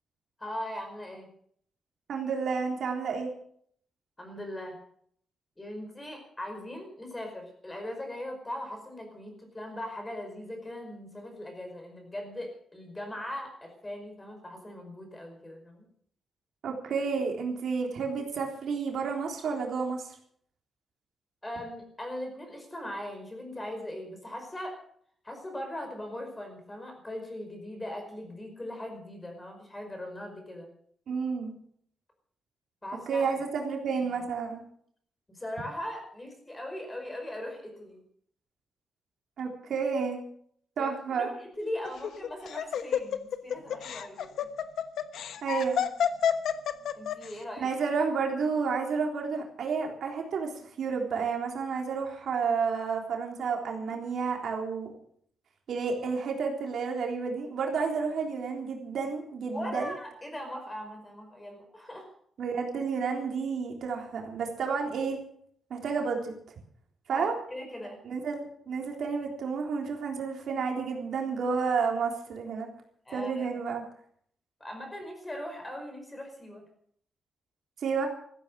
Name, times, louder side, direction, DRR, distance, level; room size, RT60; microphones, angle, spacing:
voice 1, 0.4-1.3 4.2-4.8 5.6-15.9 21.4-24.8 25.2-30.7 32.8-33.3 34.0-34.2 35.3-38.0 40.8-44.3 46.9-47.7 59.5-62.1 67.1-68.0 73.0-73.5 74.6-76.6, left 1 dB, 15° left, 4 dB, 5.1 m, -40 dB
voice 2, 2.1-3.3 16.6-20.1 31.1-31.5 33.1-34.6 39.4-40.2 40.8-41.3 45.4-45.8 47.6-54.9 55.7-59.9 62.4-65.2 65.7-66.3 67.1-67.4 68.0-72.7 73.1-73.8 77.8-78.1, right 5 dB, 65° right, 1 dB, 3.7 m, -31 dB
Laughter, 41.9-47.3, left 8 dB, 80° left, 1.1 m, -29 dB
15.5 x 14.5 x 6.4 m, 0.63 s
wide cardioid pair, 145°, 0 cm